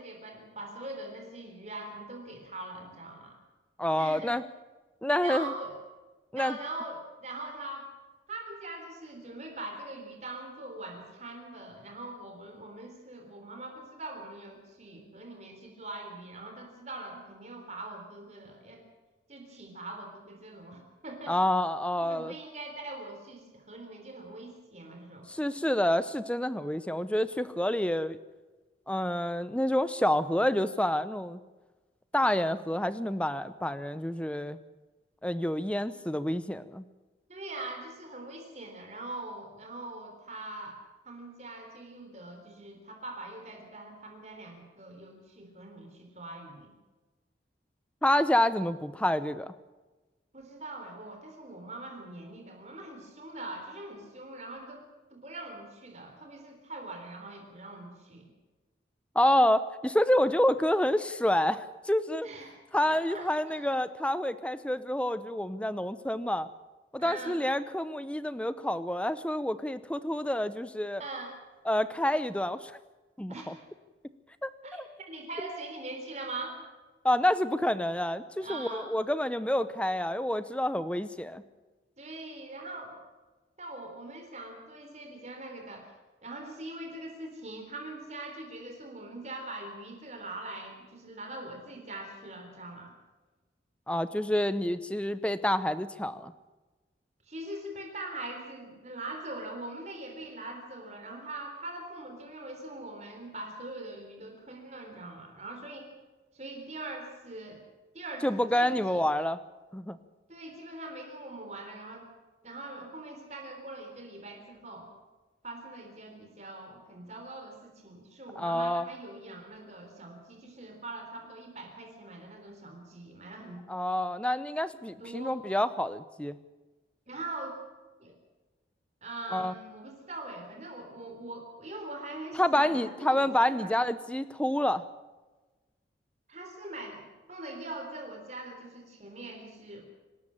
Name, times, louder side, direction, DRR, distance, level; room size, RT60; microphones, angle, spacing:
voice 1, 0.0-3.4 4.0-4.4 5.2-5.7 6.3-7.9 8.3-18.8 19.3-21.4 22.0-25.3 37.3-40.8 41.0-46.7 50.3-54.8 55.1-58.3 62.2-63.7 67.0-67.4 71.0-71.4 73.3-73.6 74.6-76.6 78.4-78.9 82.0-83.0 83.6-85.9 86.2-92.9 97.3-105.9 106.3-107.6 107.9-109.0 110.3-112.1 112.4-114.9 115.4-123.6 125.0-125.4 127.1-127.6 128.0-128.1 129.0-133.7 136.3-139.9, right 2 dB, 40° right, 3 dB, 3.7 m, -42 dB
voice 2, 3.8-4.4 5.0-5.5 6.3-6.6 21.3-22.3 25.3-28.2 28.9-31.4 32.1-34.6 35.2-36.8 48.0-49.5 59.1-62.3 62.7-66.5 66.9-71.0 71.6-72.8 73.2-73.5 74.4-74.8 77.0-81.4 93.9-96.3 108.2-109.4 109.7-110.0 118.4-118.9 123.7-126.4 129.3-129.5 132.4-134.9, left 1 dB, 5° left, 13 dB, 0.8 m, -28 dB
25.5 x 13.0 x 8.7 m, 1.2 s
head